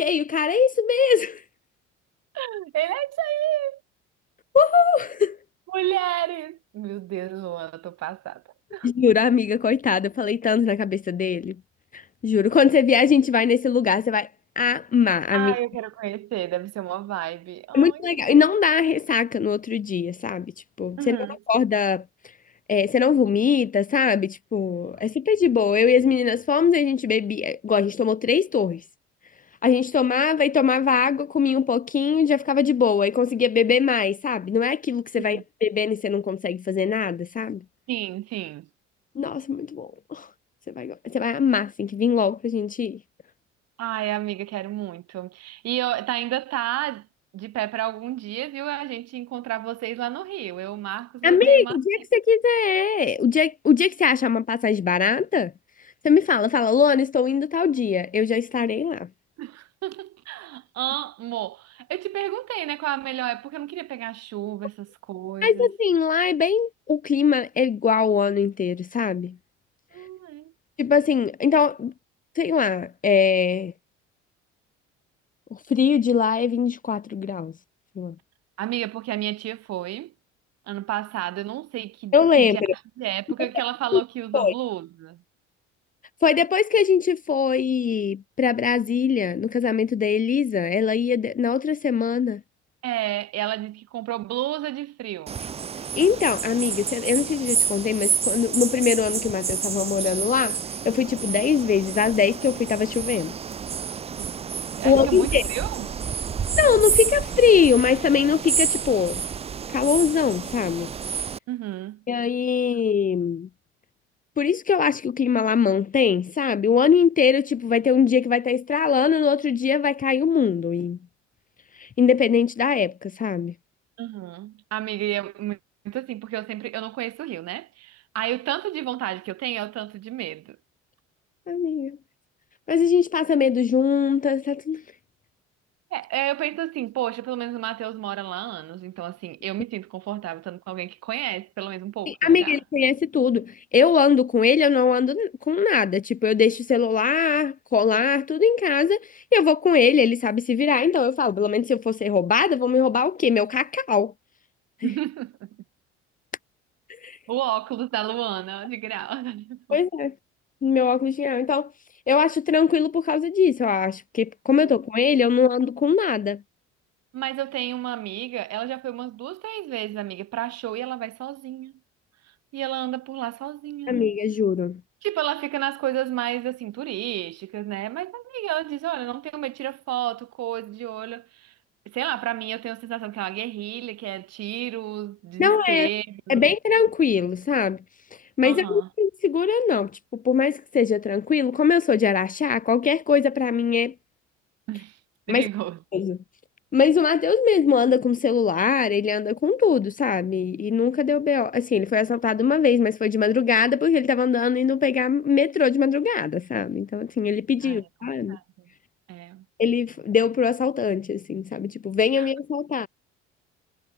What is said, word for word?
E aí o cara, é isso mesmo. É isso aí. Uhul. Mulheres. Meu Deus, Luana, tô passada. Juro, amiga, coitada, eu falei tanto na cabeça dele. Juro, quando você vier, a gente vai nesse lugar, você vai amar, amiga. Ai, eu quero conhecer, deve ser uma vibe. É muito Ai. legal. E não dá ressaca no outro dia, sabe? Tipo, você não Uhum. acorda, é, você não vomita, sabe? Tipo, é super de boa. Eu e as meninas fomos, a gente bebia, igual a gente tomou três torres. A gente tomava e tomava água, comia um pouquinho, já ficava de boa. E conseguia beber mais, sabe? Não é aquilo que você vai bebendo e você não consegue fazer nada, sabe? Sim, sim. Nossa, muito bom. Você vai, você vai amar, assim, que vim logo pra gente ir. Ai, amiga, quero muito. E eu, tá, ainda tá de pé pra algum dia, viu? A gente encontrar vocês lá no Rio. Eu, Marcos, você e Amigo, o dia que você quiser. O dia, o dia que você achar uma passagem barata, você me fala, fala, Luana, estou indo tal dia. Eu já estarei lá. Amo. Eu te perguntei, né, qual é a melhor época, porque eu não queria pegar chuva, essas Mas coisas. assim, lá é bem. O clima é igual o ano inteiro, sabe? Hum, é. Tipo assim, então, sei lá, é. O frio de lá é vinte e quatro graus. Sei lá. Amiga, porque a minha tia foi ano passado, eu não sei que, Eu que lembro. diabo de época que ela falou que usou Foi. blusa. Foi depois que a gente foi pra Brasília, no casamento da Elisa. Ela ia de- na outra semana. É, ela disse que comprou blusa de frio. Então, amiga, você- eu não sei se eu já te contei, mas quando- no primeiro ano que o Matheus tava morando lá, eu fui tipo dez vezes. As dez que eu fui tava chovendo. O É, fica ano muito inteiro. frio? Não, não fica frio, mas também não fica, tipo, calorzão, sabe? Uhum. E aí. Por isso que eu acho que o clima lá mantém, sabe? O ano inteiro, tipo, vai ter um dia que vai estar estralando, no outro dia vai cair o mundo. E... Independente da época, sabe? Uhum. Amiga, e é mu- muito assim, porque eu sempre, eu não conheço o Rio, né? Aí o tanto de vontade que eu tenho é o tanto de medo. Amiga. Mas a gente passa medo juntas, tá tudo. É, é, eu penso assim, poxa, pelo menos o Matheus mora lá há anos, então assim, eu me sinto confortável estando com alguém que conhece, pelo menos um pouco do Amiga, ele lugar. conhece tudo. Eu ando com ele, eu não ando com nada. Tipo, eu deixo o celular, colar, tudo em casa, e eu vou com ele, ele sabe se virar. Então eu falo, pelo menos se eu for ser roubada, vão me roubar o quê? Meu cacau. O óculos da Luana, de grau. Pois é, meu óculos de grau. Então, eu acho tranquilo por causa disso, eu acho. Porque como eu tô com ele, eu não ando com nada. Mas eu tenho uma amiga, ela já foi umas duas, três vezes, amiga, pra show e ela vai sozinha. E ela anda por lá sozinha. Amiga, juro. Tipo, ela fica nas coisas mais, assim, turísticas, né? Mas, amiga, ela diz, olha, não tenho medo, tira foto, coisa de olho. Sei lá, pra mim eu tenho a sensação que é uma guerrilha, que é tiros, Não é, é desespero. bem tranquilo, sabe? Mas eu não Aham. fico segura, não. Tipo, por mais que seja tranquilo, como eu sou de Araxá, qualquer coisa pra mim é mais Perigoso. perigoso. Mas o Matheus mesmo anda com celular, ele anda com tudo, sabe? E nunca deu B O. Assim, ele foi assaltado uma vez, mas foi de madrugada, porque ele tava andando e não pegar metrô de madrugada, sabe? Então, assim, ele pediu, Ai, é sabe? complicado. É. Ele f- deu pro assaltante, assim, sabe? Tipo, venha me assaltar.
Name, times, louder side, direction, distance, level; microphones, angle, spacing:
voice 1, 0.0-1.4 4.5-5.4 8.8-11.6 11.9-14.3 14.6-15.5 17.7-20.5 20.8-21.2 21.5-22.0 22.7-28.8 29.6-37.6 39.2-40.3 40.7-43.0 51.2-55.5 56.0-59.1 65.4-69.3 70.8-71.9 72.4-73.7 75.5-77.5 78.0-78.1 82.1-82.7 83.9-84.0 84.3-84.5 86.2-92.4 95.9-100.6 100.8-103.3 104.8-105.4 106.6-109.2 109.7-110.9 112.1-113.5 114.4-121.0 121.8-123.5 131.5-132.0 132.7-134.8 142.1-154.1 154.8-154.9 157.0-157.2 159.7-160.1 160.6-161.7 162.1-166.4 173.9-174.8 185.4-185.9 186.3-187.8 188.4-193.9 195.3-195.5 195.9-196.2 196.7-208.4 209.6-212.9, left 7 dB, 25° left, 0.6 m, -21 dB
voice 2, 2.3-3.8 5.7-8.4 8.7-8.9 15.3-18.0 21.0-21.4 35.2-35.4 37.9-38.7 43.8-47.1 47.3-51.8 59.4-65.7 69.9-70.5 78.6-80.1 80.7-82.6 83.0-85.2 92.8-95.4 104.2-105.9 111.5-112.0 124.0-125.6 125.8-130.6 135.9-142.6 154.8-155.5 157.3-159.8 164.6-164.8 167.1-171.7 172.5-174.0 175.0-181.5 181.9-186.5 188.4-188.9 194.7-195.0 195.3-195.8 207.6-207.8 208.3-208.4 209.1-209.4 212.2-212.3, right 14 dB, 45° right, 1.1 m, -30 dB
sound 1, 95.3-111.4, right 7 dB, 20° right, 0.5 m, -29 dB
figure-of-eight pair, 55°, 35 cm